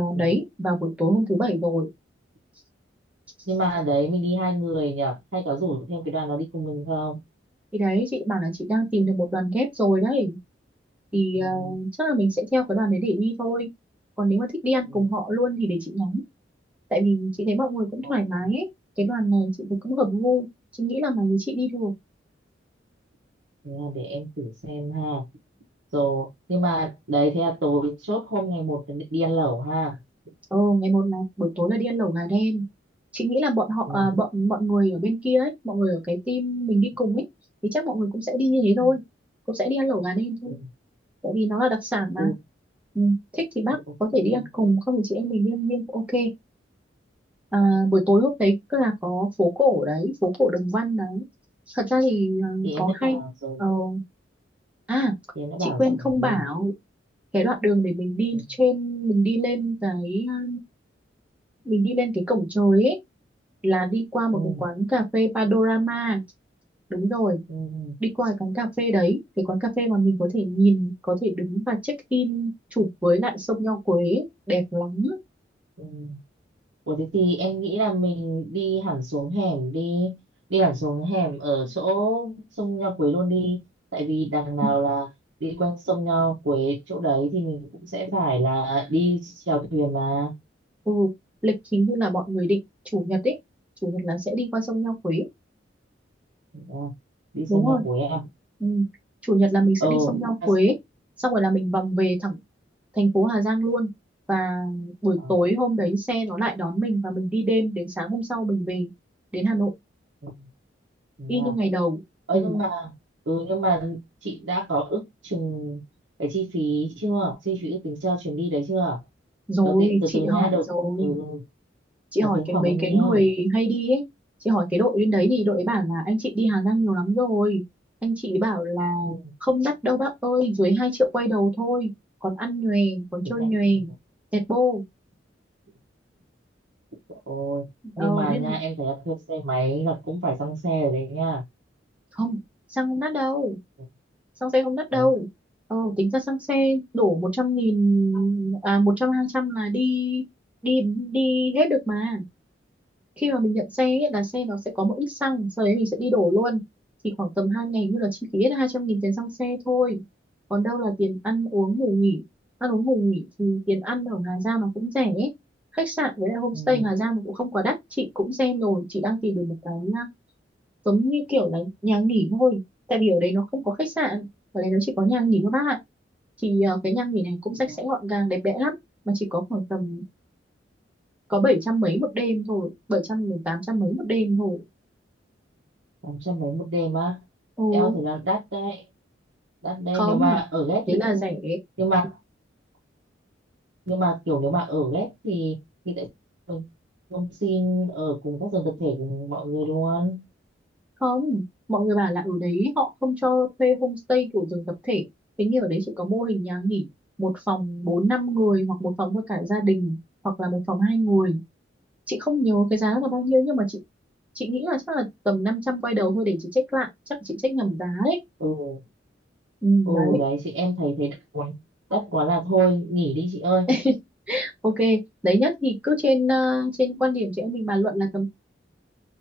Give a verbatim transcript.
đấy vào buổi tối hôm thứ bảy rồi. Nhưng mà đấy mình đi hai người nhỉ, hay có rủ thêm cái đoàn nó đi cùng mình không? Thì đấy chị bảo là chị đang tìm được một đoàn kép rồi đấy, thì ờ, Ừ. chắc là mình sẽ theo cái đoàn đấy để đi thôi. Còn nếu mà thích đi ăn cùng họ luôn thì để chị nhắn, tại vì chị thấy mọi người cũng thoải mái ấy. Cái đoàn này chị thấy cũng hợp gu, chị nghĩ là mày với chị đi được. Thế là để em thử xem ha. Rồi nhưng mà đấy, thế là tối chốt hôm ngày một là định đi ăn lẩu ha. ờ Ngày một này buổi tối là đi ăn lẩu gà đen. Chị nghĩ là bọn họ à, Ừ. bọn mọi người ở bên kia ấy, mọi người ở cái team mình đi cùng ấy, thì chắc mọi người cũng sẽ đi như thế thôi, cũng sẽ đi ăn lẩu gà đen thôi, Ừ. tại vì nó là đặc sản mà. Ừ. Ừ. Thích thì bác có thể đi ăn cùng, không thì chị em mình đi ăn riêng cũng ok. À, buổi tối hôm đấy cứ là có phố cổ đấy, phố cổ Đồng Văn đấy. Thật ra thì ờ, Thì em có đã hay bảo rồi, ờ, à thì em đã chị bảo quên không rồi. bảo cái đoạn đường để mình đi trên, mình đi lên cái ờ, mình đi lên cái cổng trời ấy, là đi qua một cái Ừ. quán cà phê Panorama. Đúng rồi, Ừ. đi qua cái quán cà phê đấy, cái quán cà phê mà mình có thể nhìn, có thể đứng và check in chụp với lại sông Nho Quế, đẹp lắm. Ừ. Ủa thế thì em nghĩ là mình đi hẳn xuống hẻm đi, đi hẳn xuống hẻm ở chỗ sông Nho Quế luôn đi. Tại vì đằng nào là đi quanh sông Nho Quế chỗ đấy thì mình cũng sẽ phải là đi chèo thuyền mà. Ừ, lịch chính như là bọn người định chủ nhật ấy, chủ nhật là sẽ đi qua sông Nho Quế. À, đi Đúng sông Nho rồi. Quế à? Ừ. Chủ nhật là mình sẽ đi sông Nho Ờ. Quế, xong rồi là mình vòng về thẳng thành phố Hà Giang luôn. Và buổi tối hôm đấy xe nó lại đón mình và mình đi đêm đến sáng hôm sau mình về đến Hà Nội, Ừ. y như ngày đầu. Ờ, Ừ. nhưng mà ừ, nhưng mà chị đã có ước chừng cái chi phí chưa? Chi phí ước tính cho chuyến đi đấy chưa? Đầu tiên Rồi từ chị từ nha, hỏi đầu rồi, từ chị đầu hỏi tiên cái khoảng mấy bao cái nhiêu? người hay đi ấy, chị hỏi cái đội bên đấy thì đội ấy bảo là anh chị đi Hà Giang nhiều lắm rồi, anh chị bảo là Ừ. không đắt đâu bác ơi, dưới hai triệu quay đầu thôi, còn ăn nhòe, còn Thì chơi nhòe, lại tẹt bô. ôi, nhưng ờ, mà nha, Nên em thấy là thuê xe máy là cũng phải xăng xe rồi đấy nha. không, xăng không đắt đâu, xăng xe không đắt Ừ. đâu. ờ, Tính ra xăng xe đổ một trăm nghìn, à một trăm hai trăm là đi đi đi hết được mà. Khi mà mình nhận xe ấy, là xe nó sẽ có một ít xăng, sau đấy mình sẽ đi đổ luôn, thì khoảng tầm hai ngày như là chi phí hết hai trăm nghìn tiền xăng xe thôi, còn đâu là tiền ăn uống ngủ nghỉ. Ăn uống ngủ nghỉ thì tiền ăn ở Hà Giang nó cũng rẻ ấy. Khách sạn với lại Ừ. homestay Hà Giang nó cũng không quá đắt, chị cũng xem rồi, chị đang tìm được một cái à, giống như kiểu là nhà nghỉ thôi, tại vì ở đấy nó không có khách sạn, ở đấy nó chỉ có nhà nghỉ các bác ạ. Thì à, cái nhà nghỉ này cũng sạch sẽ gọn gàng đẹp đẽ lắm, mà chỉ có khoảng tầm có bảy trăm mấy một đêm thôi, bảy trăm đến tám trăm mấy một đêm thôi. tám trăm mấy một đêm á? Eo Ừ. thì là đắt đấy, đắt đấy nếu mà Không, ở ghép thế thì là rẻ. nhưng mà nhưng mà kiểu nếu mà ở ghép thì thì tại sao không xin ở cùng các giường tập thể cùng mọi người luôn? Không, mọi người bảo là ở đấy họ không cho thuê homestay kiểu giường tập thể, thế nhưng ở đấy chỉ có mô hình nhà nghỉ, một phòng bốn năm người, hoặc một phòng cho cả gia đình, hoặc là một phòng hai người. Chị không nhớ cái giá là bao nhiêu, nhưng mà chị chị nghĩ là chắc là tầm năm trăm quay đầu thôi, để chị check lại, chắc chị check nhầm giá đấy. Ừ. Ừ, Ừ đấy. đấy, chị em thấy thế đắt quá, đắt quá là thôi nghỉ đi chị ơi. Ok, đấy nhất thì cứ trên ờ, trên quan điểm chị em mình bàn luận là tầm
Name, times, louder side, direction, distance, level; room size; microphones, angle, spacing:
voice 1, 0.0-1.9 7.7-10.4 11.1-13.7 14.2-16.2 16.9-18.7 19.0-20.5 20.8-21.9 30.5-32.7 33.1-37.2 37.6-39.0 39.5-40.6 41.2-42.3 42.9-46.3 47.5-51.2 51.7-53.2 53.6-54.0 54.9-55.1 55.6-56.7 57.3-60.6 61.6-63.0 63.6-66.2 66.9-67.4 68.0-69.2 69.4-75.2 84.6-84.7 90.9-91.1 91.4-92.6 92.9-93.4 93.8-95.3 97.5-97.8 98.6-98.9 99.3-100.7 101.2-102.4 102.9-103.9 104.3-108.9 109.3-109.7 111.3-112.0 112.3-112.6 119.5-121.2 122.1-124.0 124.4-127.6 128.0-129.1 129.4-131.9 132.2-133.9 134.3-134.8 138.0-138.6 142.2-142.4 142.7-143.6 144.4-145.3 145.7-150.2 150.6-152.2 153.2-156.6 157.0-160.0 160.5-162.2 162.6-165.3 165.7-170.1 170.8-172.6 172.9-174.3 174.5-175.8 176.4-178.8 179.0-180.0 181.3-184.6 187.6-188.0 189.9-190.4 190.9-191.6 201.0-201.4 201.7-205.0 205.4-206.9 207.2-210.0 210.4-211.4 212.1-213.8 214.3-216.9 217.2-218.2 219.6-220.2 223.7-223.9 224.3-228.3, equal, 5° right, 1.4 m, -23 dB
voice 2, 3.5-7.2 11.4-11.7 18.0-18.2 23.6-25.2 25.9-30.0 33.9-34.1 38.8-38.9 40.4-40.6 42.2-42.3 44.2-44.4 52.6-53.6 55.4-55.8 56.2-56.4 58.3-58.4 64.3-64.6 67.5-67.9 75.8-76.2 76.9-80.2 80.5-83.6 83.9-85.1 85.4-90.3 96.5-96.9 97.3-98.2 99.8-100.1 100.4-100.5 105.2-105.3 110.2-110.3 111.2-111.5 112.3-112.9 113.3-115.8 116.2-119.0 119.6-120.7 121.0-121.4 122.3-123.2 129.0-129.2 133.4-133.5 137.3-137.7 138.0-141.4 144.9-145.1 166.5-166.8 177.7-177.8 186.0-187.2 187.7-188.8 189.6-191.3 191.8-192.1 193.9-195.6 195.8-196.1 196.5-196.6 197.1-200.2 218.4-218.8 219.9-221.6 221.9-223.7, right 2 dB, 85° right, 1.2 m, -26 dB
4.4 x 2.9 x 2.8 m
head